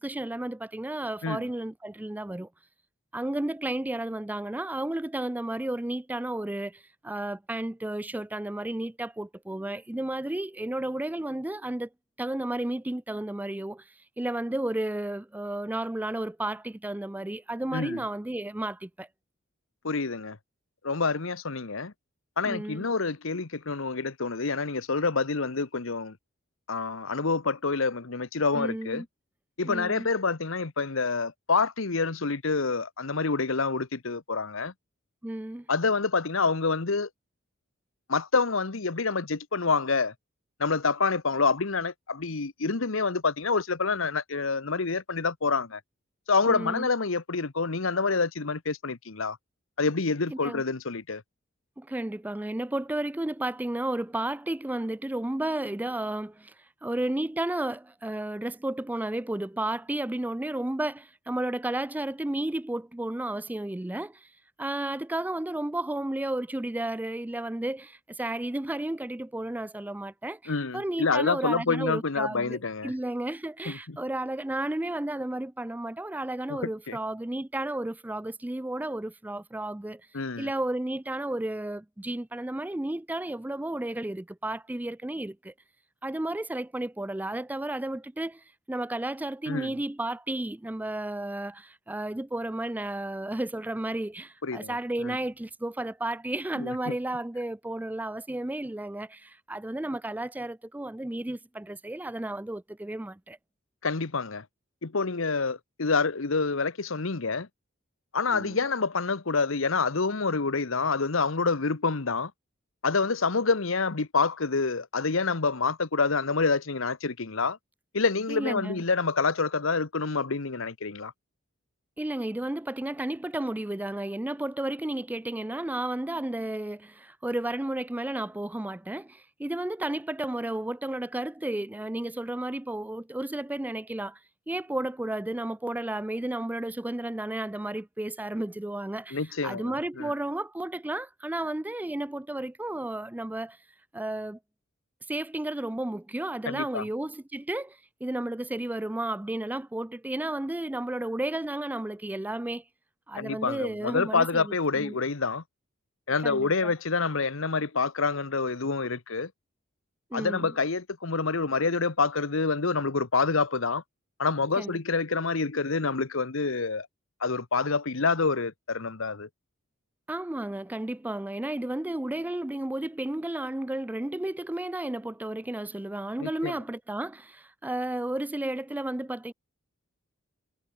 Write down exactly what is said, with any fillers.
Discussion எல்லாமே வந்து பார்த்தீங்கன்னா, ம். ஃபாரின் கண்ட்ரில தான் வரும். அங்கருந்து கிளையன்ட் யாராவது வந்தாங்கன்னா, அவங்களுக்கு தகுந்த மாரி ஒரு நீட்டான ஒரு அ பேண்ட், ஷர்ட் அந்த மாரி நீட்டா போட்டு போவேன். இது மாதிரி என்னோட உடைகள் வந்து அந்த தகுந்த மாரி மீட்டிங்க்கு தகுந்த மாரியோ, இல்ல வந்து ஒரு அ நார்மலான ஒரு பார்ட்டிக்கு தகுந்த மாரி, அது மாரி ம். நான் வந்து மாத்திப்பேன். புரியுதுங்க. ரொம்ப அருமையா சொன்னீங்க. ஆனா எனக்கு ம். இன்னொரு கேள்வி கேட்கணும்னு உங்ககிட்ட தோணுது. ஏன்னா நீங்க சொல்ற பதில் வந்து கொஞ்சம் ஆ அனுபவப்பட்டோ, இல்ல கொஞ்சம் மெச்சூராவும் இருக்கு. ம். இப்ப நெறைய ம். பேர் பார்த்தீங்கன்னா, இப்ப இந்த பார்ட்டி வியர்ன்னு சொல்லிட்டு அந்த மாரி உடைகள்லாம் உடுத்திட்டு போறாங்க. ம். அத வந்து பார்த்தீங்கன்னா, அவங்க வந்து மத்தவங்க வந்து எப்படி நம்ம ஜட்ஜ் பண்ணுவாங்க? நம்மள தப்பா நினைப்பாங்களோ அப்படின்னு நென அப்படி இருந்துமே வந்து பார்த்தீங்கன்னா, ஒரு சில பேர்லாம் ந ந அ இந்த மாரி வியர் பண்ணி தான் போறாங்க. சோ அவங்களோட ம். மனநிலைமை எப்படி இருக்கும்? நீங்க அந்த மாரி ஏதாச்சும் இது மாரி ஃபேஸ் பண்ணியிருக்கீங்களா? அத எப்படி இல்ல எதிர்கொள்றதுன்னு சொல்லிட்டு? கண்டிப்பாங்க. என்ன பொறுத்தவரைக்கும் வந்து பார்த்தீங்கன்னா, ஒரு பார்ட்டிக்கு வந்துட்டு ரொம்ப இதா ஒரு நீட்டான ட்ரெஸ் போட்டு போனாவே போதும். பார்ட்டி அப்டின்ன உடனே ரொம்ப நம்மளோட கலாச்சாரத்த மீறி போட்டு போணும்னு அவசியம் இல்ல. அ அதுக்காக வந்து ரொம்ப ஹோம்லியா ஒரு சுடிதாரு, இல்ல வந்து சாரி இது மாரியும் கட்டிட்டு போணும்னு நான் சொல்ல மாட்டேன். ம். ஒரு இல்ல நீட்டான அதுதான் ஒரு சொல்ல அழகான ஒரு போறீங்களான்னு கொஞ்ச நேரம் ஃப்ராகு பயந்துட்டேங்க. இல்லங்க. ஒரு அழகா நானுமே வந்து அந்த மாரி பண்ண மாட்டேன். ஒரு அழகான ஒரு ஓகே. ஃப்ராக், நீட்டான ஒரு ஃப்ராக், ஸ்லீவோட ஒரு ஃப்ரா ஃப்ராகு, இல்ல ம். ஒரு நீட்டான ஒரு ஜீன் பேண்ட் அந்த மாரி நீட்டான எவ்வளவோ உடைகள் இருக்கு. பார்ட்டி வியர்க்குன்னே இருக்கு. அது மாரி செலக்ட் பண்ணி போடலாம். அத தவிர அத விட்டுட்டு நம்ம கலாச்சாரத்தையும் ம். மீறி பார்ட்டி நம்ப அ இது போற மாரி ந சொல்ற மாரி புரியுதுங்க. சாட்டர்டே ம். Night let's go for the party அந்த ம். மாரிலாம் வந்து போடணும்லாம் அவசியமே இல்லங்க. அது வந்து நம்ம கலாச்சாரத்துக்கும் வந்து மீறி பண்ற செயல். அத நான் வந்து ஒத்துக்கவே மாட்டேன். கண்டிப்பாங்க. இப்போ நீங்க இது அரு இது விளக்கி சொன்னீங்க. ஆனா அது ம். ஏன் நம்ம பண்ணக்கூடாது? ஏன்னா அதுவும் ஒரு உடை தான். அது வந்து அவங்களோட விருப்பம் தான். அத வந்து சமூகம் ஏன் அப்படி பாக்குது? அத ஏன் நம்ப மாத்தக்கூடாது? அந்த மாரி ஏதாச்சும் நீங்க நெனச்சிருக்கீங்களா? இல்ல நீங்களுமே இல்லங்க. வந்து இல்ல நம்ம கலாச்சாரத்தோட தான் இருக்கணும் அப்படின்னு நீங்க நெனைக்கிறீங்களா? இல்லங்க. இது வந்து பார்த்தீங்கன்னா, தனிப்பட்ட முடிவு தாங்க. என்ன பொறுத்தவரைக்கும் நீங்க கேட்டீங்கன்னா, நான் வந்து அந்த ஒரு வரன்முறைக்கு மேல நான் போக மாட்டேன். இது வந்து தனிப்பட்ட முறை. ஒவ்வொருத்தவங்களோட கருத்து. அ நீங்க சொல்ற மாரி இப்போ ஒருத் ஒரு சில பேர் நெனைக்கலாம். "ஏன் போடக்கூடாது? நம்ம போடலாமே! இது நம்மளோட சுதந்திரம் தானே!" அந்த மாரி பேச ஆரம்பிச்சுருவாங்க. அது நிச்சயமாங்க. மாரி ம். போடுறவங்க போட்டுக்கலாம். ஆனா வந்து என்ன பொறுத்தவரைக்கும் நம்ப அ சேஃப்டிங்கிறது ரொம்ப முக்கியம். அதெல்லாம் அவங்க கண்டிப்பா. யோசிச்சுட்டு, இது நம்மளுக்கு சரி வருமா? அப்டின்னெல்லாம் போட்டுட்டு ஏன்னா வந்து நம்மளோட உடைகள் தாங்க நம்மளுக்கு எல்லாமே. அத வந்து கண்டிப்பாங்க. முதல் மனசுல பாதுகாப்பே உடை வச்சுக்கணும். உடை தான். ஏன்னா அந்த உடைய கண்டிப்பா. வச்சு தான் நம்மள என்ன மாரி பாக்குறாங்கன்ற ஒரு இதுவும் இருக்கு. அத நம்ம ம். கையெடுத்து கும்புற மாரி ஒரு மரியாதையோட பாக்குறது வந்து நம்மளுக்கு ஒரு பாதுகாப்பு தான். ஆனா முகம் சுளிக்கிற கண்டிப்பா. வைக்கிற மாரி இருக்கிறது நம்மளுக்கு வந்து அது ஒரு பாதுகாப்பு இல்லாத ஒரு தருணம் தான் அது. ஆமாங்க. கண்டிப்பாங்க. ஏன்னா இது வந்து உடைகள் அப்படிங்கும்போது பெண்கள், ஆண்கள் ரெண்டு பேத்துக்குமே தான் என்ன பொறுத்தவரைக்கும் நான் சொல்லுவேன். ஆண்களுமே நிச்சயமா. அப்படித்தான். அ ஒரு சில இடத்துல வந்து பார்த்தீங்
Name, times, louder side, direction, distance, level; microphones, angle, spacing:
voice 1, 0.0-2.5 3.1-11.9 12.2-19.1 22.4-22.9 28.5-29.1 29.6-30.1 35.2-35.7 46.5-46.9 50.3-50.6 51.8-64.3 64.6-80.0 80.4-85.5 86.0-103.4 108.3-108.6 118.3-118.8 122.0-134.2 134.5-143.6 143.9-144.4 145.1-152.6 153.1-155.0 156.2-156.7 160.1-160.5 164.6-164.8 170.1-179.3, right 1 dB, 10° right, 0.3 m, -33 dB
voice 2, 17.7-18.0 19.8-20.4 20.8-21.9 22.4-26.2 26.7-29.0 29.6-34.7 35.7-37.1 38.1-40.1 40.6-45.8 46.3-49.4 49.8-51.2 70.5-72.9 73.7-74.0 76.5-76.6 76.9-77.0 80.1-80.5 89.5-89.8 94.4-95.2 96.6-97.0 103.8-104.4 104.8-107.5 108.1-112.3 112.8-117.6 117.9-121.1 139.1-140.1 146.4-146.9 153.1-155.4 156.1-159.3 160.1-163.8 164.2-166.9 167.2-169.3 176.2-176.5, left 4 dB, 70° left, 1.1 m, -27 dB
head